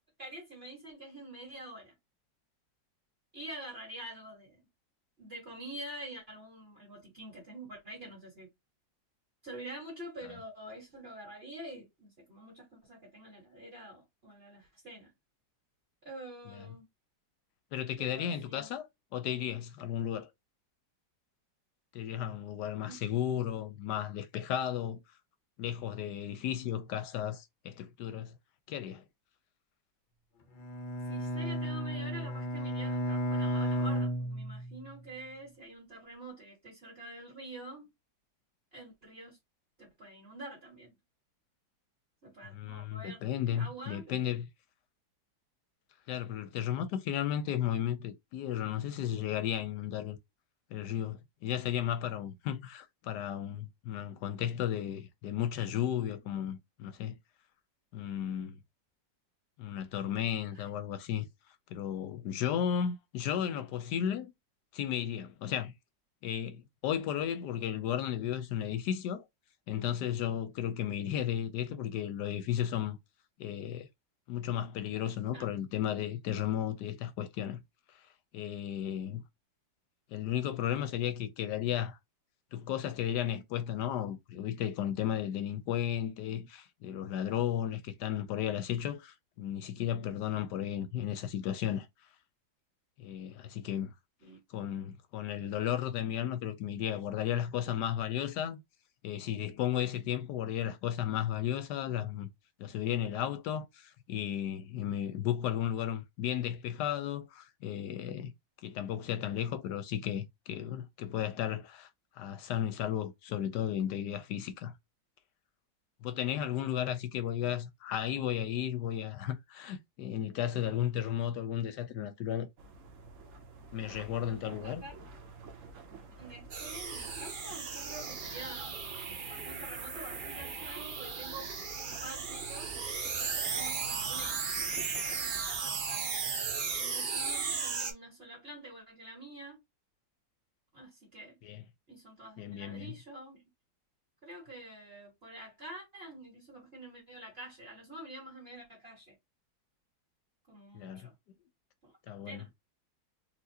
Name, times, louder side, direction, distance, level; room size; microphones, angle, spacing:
voice 1, 0.2-1.9 3.3-4.6 5.2-8.5 9.4-15.1 16.0-16.9 18.0-18.7 22.9-23.0 31.1-37.9 38.7-39.4 39.8-41.0 42.2-44.3 60.5-60.7 75.3-75.4 94.2-94.4 124.6-124.9 126.2-128.7 129.2-131.5 132.0-132.7 133.1-134.7 135.2-139.6 140.7-141.4 141.9-143.4 144.2-149.2 150.5-151.1 151.8-151.9 152.3-152.5, right 1 dB, 35° right, 1.7 m, -47 dB
voice 2, 17.7-18.9 19.1-20.3 21.9-25.0 25.6-28.3 28.7-29.0 42.5-44.5 46.1-50.2 50.7-57.2 57.9-58.6 59.6-61.3 61.7-64.3 64.7-65.7 66.2-69.2 69.7-73.0 73.4-73.9 74.3-77.6 78.3-79.2 80.1-82.0 82.5-91.9 93.0-93.9 94.5-98.6 99.0-102.3 102.6-108.3 108.6-111.9 112.2-114.7 116.0-122.5 123.7-124.8 141.4-141.6 142.4-142.9 150.7-151.1 152.1-152.5, left 10 dB, 75° left, 1.1 m, -34 dB
Bowed string instrument, 30.6-34.9, equal, 55° left, 0.5 m, -33 dB
sound 1, 122.6-135.5, right 4 dB, 55° right, 0.9 m, -50 dB
sound 2, 126.5-137.9, right 5 dB, 85° right, 0.4 m, -36 dB
4.2 x 2.5 x 2.7 m
omnidirectional pair, 2.0 m